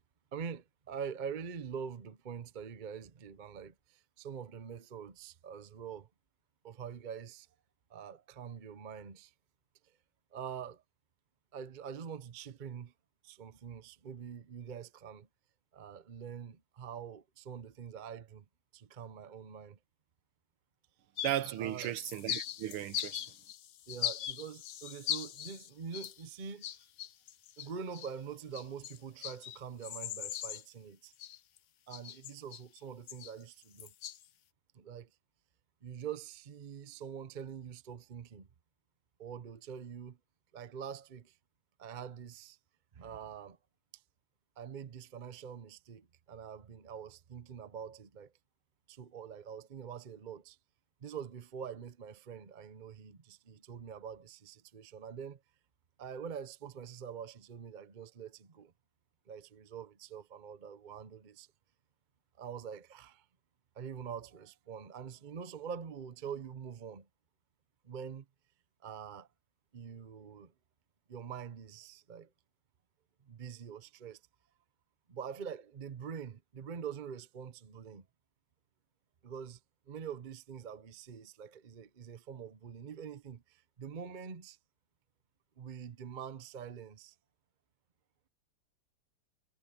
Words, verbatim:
I mean, I I really love the points that you guys give and like some of the methods as well of how you guys uh, calm your mind. Uh, I, ju- I just want to chip in some things. Maybe you guys can uh, learn how some of the things that I do to calm my own mind. That would be Uh, interesting. That would be very interesting. yeah, because okay, so this you know you see, growing up, I've noticed that most people try to calm their mind by fighting it, and it, this was some of the things I used to do. Like you just see someone telling you stop thinking, or they'll tell you, like last week, I had this. Um, I made this financial mistake and I've been I was thinking about it like two or like I was thinking about it a lot. This was before I met my friend and you know he just he told me about this his situation, and then I when I spoke to my sister about it, she told me like just let it go. Like to resolve itself and all that, we'll handle it. I was like I didn't even know how to respond. And you know some other people will tell you move on when uh you your mind is like busy or stressed. But I feel like the brain, the brain doesn't respond to bullying because many of these things that we say is like is a is a form of bullying. If anything, the moment we demand silence,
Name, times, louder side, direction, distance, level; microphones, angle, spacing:
voice 1, 0.3-6.1 6.6-7.5 7.9-9.3 10.3-10.8 11.5-12.9 13.2-15.3 15.7-18.4 18.7-19.8 21.6-21.9 23.9-26.8 27.6-31.1 31.9-33.9 34.7-35.1 35.8-38.5 39.2-40.2 40.5-41.4 41.8-42.6 42.9-43.6 43.9-44.0 44.6-48.3 48.9-50.6 51.0-55.4 56.0-58.7 59.3-61.5 62.4-63.2 63.7-67.1 67.8-68.2 68.8-69.3 69.7-70.5 71.1-72.3 73.2-74.2 75.1-78.1 79.2-79.6 79.9-84.6 85.6-87.1, right 7 dB, 55° right, 0.5 m, -45 dB
sound 1, 21.2-21.5 21.8-26.2 26.6-28.1 28.5-30.6 31.2-31.6 31.9-32.8 33.1-34.2, left 11 dB, 65° left, 1.3 m, -40 dB
voice 2, 21.2-23.2, right 12 dB, 80° right, 1.7 m, -36 dB
omnidirectional pair, 2.4 m